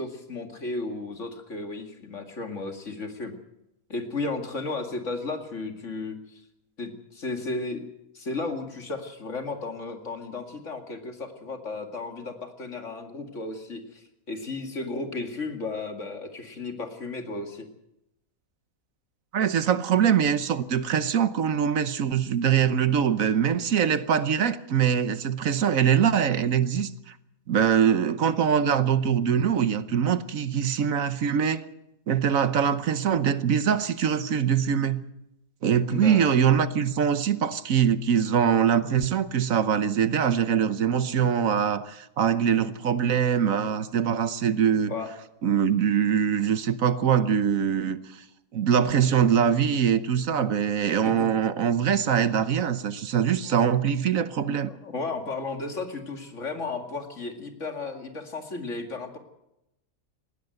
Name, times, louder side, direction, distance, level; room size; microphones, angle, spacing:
voice 1, 0.0-3.3 3.9-6.4 6.8-7.8 8.1-17.7 35.9-36.3 44.9-45.1 51.0-51.3 53.5-53.6 54.7-59.2, left 3 dB, 55° left, 2.6 m, -34 dB
voice 2, 19.3-27.1 27.5-31.6 32.1-35.0 35.6-44.9 45.4-48.2 48.5-54.7, right 8 dB, 70° right, 1.3 m, -23 dB
20.0 x 16.5 x 7.9 m
omnidirectional pair, 1.5 m